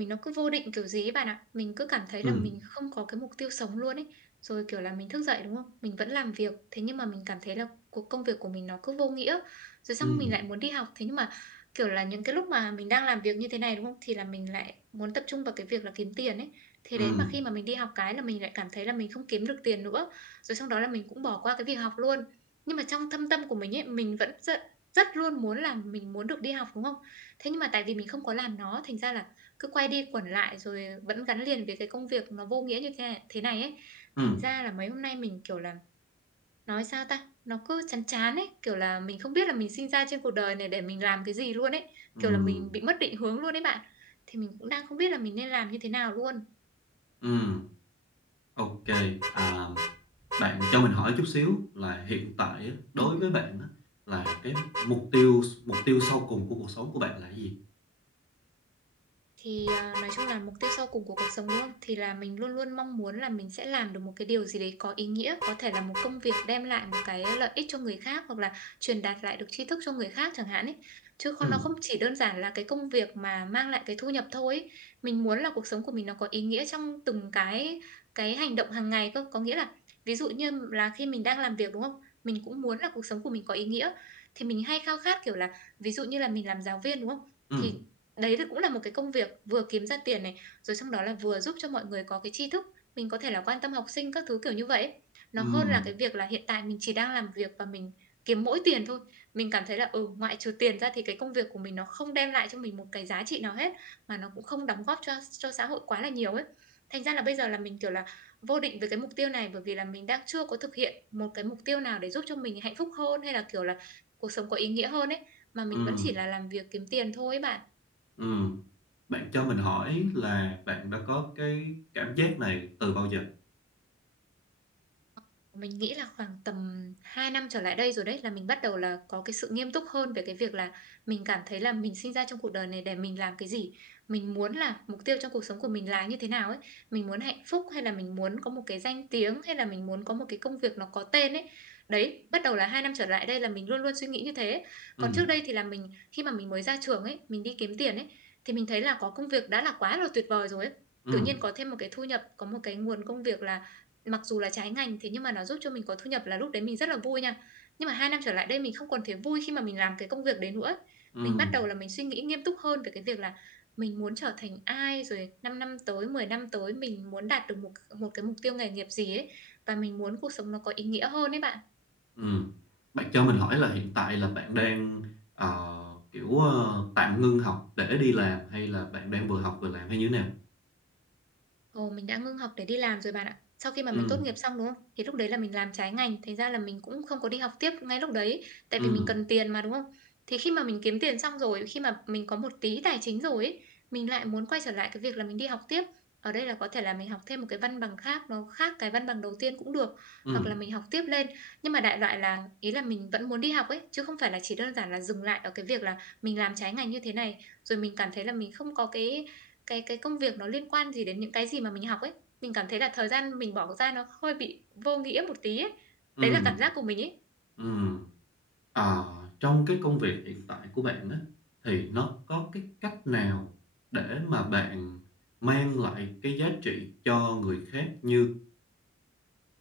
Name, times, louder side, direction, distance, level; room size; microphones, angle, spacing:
voice 1, 0.0-4.1 4.4-22.3 22.7-24.7 24.9-29.3 29.6-35.8 36.7-46.4 53.0-53.3 59.4-79.7 80.1-82.0 82.2-87.2 87.6-87.8 88.2-92.6 93.0-97.9 98.3-106.5 106.9-115.2 115.5-117.6 125.5-148.1 148.5-150.7 151.1-160.8 161.2-171.6 181.7-189.9 190.3-195.9 196.2-212.1 212.4-215.8 216.2-217.1, right 6 dB, 45° right, 0.5 m, -32 dB
voice 2, 10.0-10.4 16.9-17.3 34.2-34.4 42.2-42.6 47.2-47.7 48.6-49.8 50.4-53.7 54.1-57.5 71.4-71.6 87.5-87.7 95.4-95.8 115.7-116.1 118.2-118.6 119.1-123.2 145.0-145.2 151.1-151.3 161.1-161.5 172.2-172.5 172.9-175.1 175.4-180.3 183.9-184.2 188.8-189.1 200.3-200.5 216.2-216.5 217.6-218.1 218.7-221.2 221.6-223.5 223.9-225.0 225.4-228.3, left 1 dB, 80° left, 2.2 m, -29 dB
Vehicle horn car horn honking, 48.9-49.9 50.3-50.8 54.2-54.9 55.1-55.3 55.7-56.2 59.6-60.4 60.6-60.8 61.2-61.7 65.4-66.5 66.9-67.4, right 1 dB, 15° right, 0.8 m, -31 dB
5.7 x 5.3 x 5.7 m
head